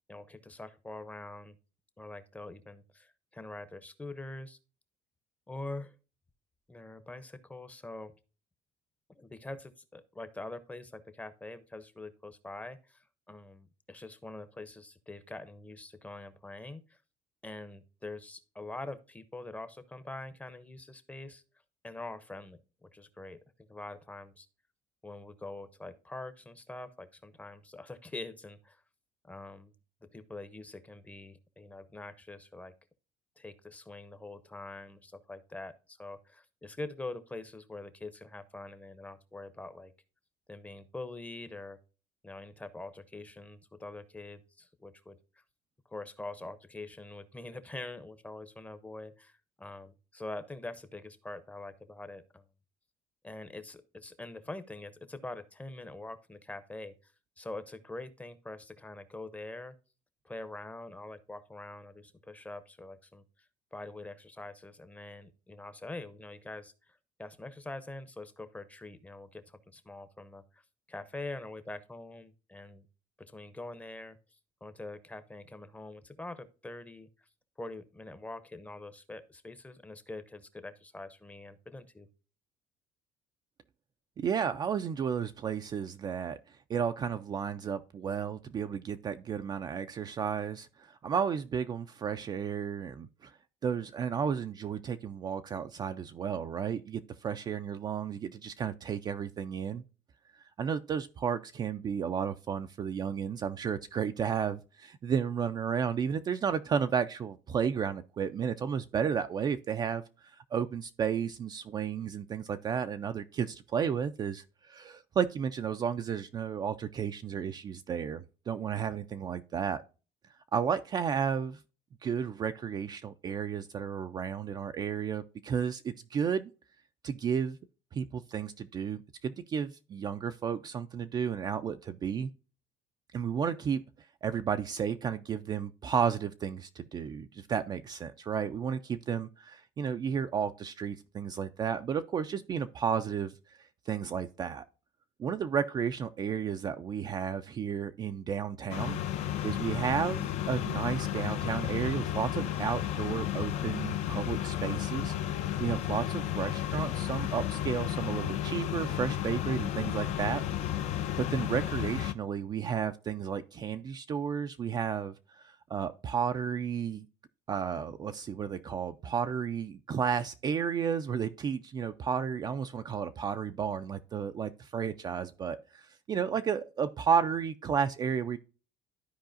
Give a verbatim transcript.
and will kick the soccer ball around, or like they'll even kind of ride their scooters or their bicycle. So because it's uh, like the other place, like the cafe, because it's really close by, um, it's just one of the places that they've gotten used to going and playing. And there's a lot of people that also come by and kind of use the space, and they're all friendly, which is great. I think a lot of times when we go to like parks and stuff, like sometimes the other kids and um, the people that use it can be, you know, obnoxious or like take the swing the whole time or stuff like that. So it's good to go to places where the kids can have fun and then they don't have to worry about like them being bullied or you know any type of altercations with other kids, which would of course cause altercation with me and the parent, which I always want to avoid. Um, so I think that's the biggest part that I like about it. Um, and it's it's and the funny thing is it's about a ten minute walk from the cafe. So it's a great thing for us to kind of go there, play around. I'll like walk around, I'll do some push-ups or like some body weight exercises. And then, you know, I'll say, hey, you know, you guys got some exercise in, so let's go for a treat. You know, we'll get something small from the cafe on our way back home. And between going there, going to the cafe and coming home, it's about a thirty, forty minute walk hitting all those spa- spaces. And it's good because it's good exercise for me and for them too. Yeah, I always enjoy those places that it all kind of lines up well to be able to get that good amount of exercise. I'm always big on fresh air and those, and I always enjoy taking walks outside as well, right? You get the fresh air in your lungs, you get to just kind of take everything in. I know that those parks can be a lot of fun for the youngins. I'm sure it's great to have them running around, even if there's not a ton of actual playground equipment. It's almost better that way if they have open space and swings and things like that and other kids to play with is like you mentioned though, as long as there's no altercations or issues there. Don't want to have anything like that. I like to have good recreational areas that are around in our area because it's good to give people things to do. It's good to give younger folks something to do and an outlet to be. And we want to keep everybody safe, kind of give them positive things to do, if that makes sense, right? We want to keep them, you know, you hear off the streets and things like that. But of course, just being a positive, things like that. One of the recreational areas that we have here in downtown is we have a nice downtown area with lots of outdoor open public spaces. We have lots of restaurants, some upscale, some a little bit cheaper, fresh bakeries and things like that. But then recreationally, we have things like candy stores. We have uh, pottery. Uh, let's see, what are they called? Pottery class areas where they teach, you know, pottery. I almost want to call it a pottery barn, like the like the franchise, but you know, like a, a pottery class area where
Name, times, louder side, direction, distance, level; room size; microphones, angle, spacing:
voice 1, 0.1-1.6 2.0-4.6 5.5-6.0 6.7-8.1 9.1-17.0 17.4-21.4 21.8-23.4 23.7-24.5 25.0-28.8 29.2-29.7 30.0-32.7 33.4-39.9 40.5-41.8 42.2-45.2 45.9-52.4 53.2-57.1 57.4-59.7 60.2-63.2 63.7-72.9 73.2-77.3 77.6-82.1, left 2 dB, 10° left, 0.7 m, -44 dB
voice 2, 84.2-93.3 93.6-99.8 100.6-110.0 110.5-119.8 120.5-121.6 122.0-126.5 127.0-127.6 127.9-132.3 133.1-144.7 145.2-149.0 149.4-160.4 160.8-167.1 167.5-178.4, right 7 dB, 30° right, 0.3 m, -33 dB
sound 1, 148.7-162.1, left 11 dB, 60° left, 0.5 m, -33 dB
13.0 x 4.7 x 2.5 m
cardioid pair, 135°, 14 cm